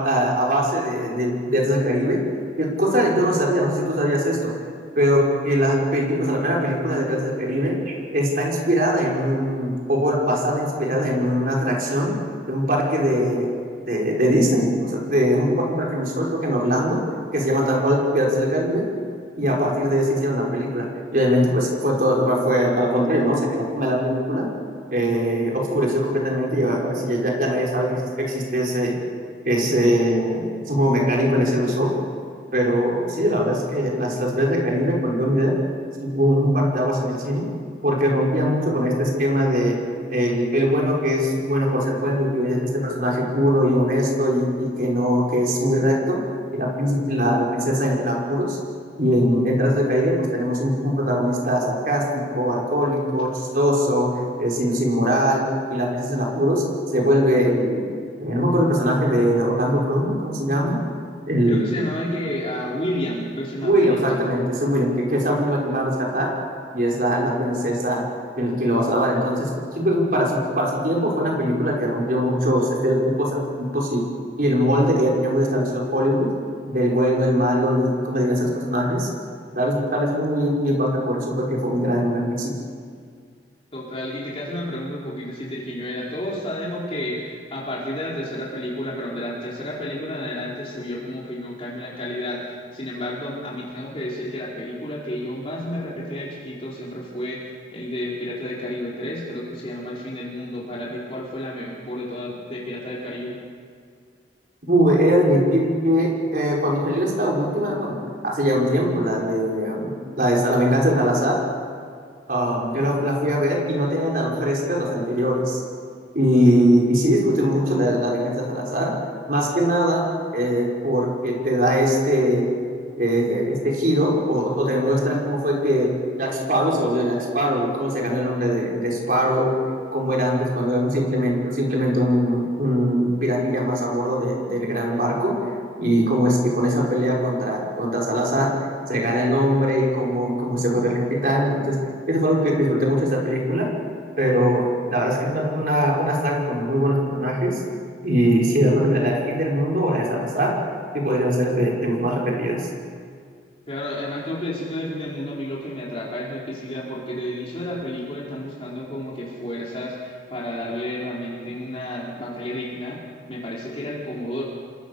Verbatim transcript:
a, a base de, de Piratas del Caribe, que cosa que yo no sabía, no sé si tú sabías esto, pero que la película, la primera película de Piratas del Caribe está inspirada en un, o bueno, basada, inspirada en una atracción de un parque de, de, de Disney, o sea, de un parque histórico en Orlando, que se llama tal cual Piratas del Caribe, y a partir de eso hicieron la película. Y obviamente pues fue todo, fue al contrario, ¿no? O sea, que la película eh, oscureció completamente y pues, ya, ya, ya nadie sabe que existe ese, ese sumo mecánico en ese uso. Pero sí, la verdad es que las, las Piratas del Caribe, cuando yo miré, hubo un parteaguas en el cine, porque rompía mucho con este esquema de el, el bueno que es bueno por ser bueno, que es este personaje puro y honesto y, y que no, que es muy recto, y la, la princesa en apuros. Y en Piratas del Caribe pues tenemos un, un protagonista sarcástico, alcohólico, chistoso, eh, sin, sin moral, y la princesa en apuros se vuelve, no me acuerdo el personaje de Orlando Bloom, ¿cómo se llama? El, Creo que se llamaba que, uh, William. William, exactamente, es William, que, que es algo que va a rescatar, y es la, la princesa que, que lo va a salvar. Entonces, siempre para su, para su tiempo fue una película que rompió muchos estereotipos, atributos y, y el molde que ya teníamos establecido en Hollywood, del bueno, el malo, de esos personajes. La verdad fue muy importante por eso, porque fue un gran gran éxito. Total, y te quedas una pregunta un poquito así de Quiñuela. Todos sabemos que a partir de la tercera película, pero de la tercera película en adelante se vio como que no cambia la calidad. Sin embargo, a mí tengo que decir que la película que yo más me repetía de chiquito siempre fue el de Piratas del Caribe tres, creo que se llama El Fin del Mundo. Para ti, ¿cuál fue la mejor de todas de Piratas del Caribe? Voy a admitir que eh, cuando salió esta última, hace ya un tiempo, la de, la de La Venganza de Salazar, uh, yo la, la fui a ver y no tenía tan fresca las anteriores. Y, y sí discutí mucho de La Venganza de Salazar, más que nada eh, porque te da este, eh, este giro, o, o te muestra cómo fue que Jack Sparrow se volvió Jack Sparrow, cómo se ganó el nombre de, de Sparrow, cómo era antes cuando era simplemente, simplemente un, un piratilla más a bordo de, del gran barco, y cómo es que con esa pelea contra, contra Salazar se gana el nombre y cómo, cómo se vuelve el capitán. Entonces, eso fue algo que disfruté mucho de esta película, pero la verdad es que es una, una saga con muy buenos personajes, y si de repente la Fin del Mundo o la de Salazar, que podrían ser de, de mis más repetidas. Claro, además tengo que decirte del Fin del Mundo, a mí lo que me atrapa es la epicidad, porque desde el inicio de la película están buscando como que fuerzas para darle realmente una batalla digna. Me parece que era el Comodoro.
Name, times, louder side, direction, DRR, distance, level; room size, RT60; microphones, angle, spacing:
voice 1, 0.0-2.2 2.6-4.5 4.9-12.2 12.5-13.5 13.9-17.0 17.3-18.9 19.4-24.5 24.9-29.0 29.4-31.9 32.5-35.6 36.0-37.5 37.8-39.8 40.1-46.2 46.5-48.6 49.0-54.1 54.4-56.6 56.9-57.9 58.2-60.8 61.3-61.7 63.6-66.3 66.7-68.0 68.4-74.0 74.4-76.3 76.7-79.1 79.5-82.5 104.7-108.0 108.2-111.4 112.3-115.6 116.1-118.9 119.3-120.0 120.3-122.5 123.0-129.6 129.9-135.4 135.8-138.5 138.9-141.8 142.1-143.7 144.2-147.6 148.0-150.5 150.9-152.7, equal, 50° right, -1 dB, 5.6 m, -21 dB
voice 2, 61.5-64.3 83.7-103.4 153.7-163.0 163.3-164.4, left 1 dB, 35° left, -6 dB, 4.4 m, -31 dB
29.0 x 24.0 x 7.0 m, 2.1 s
head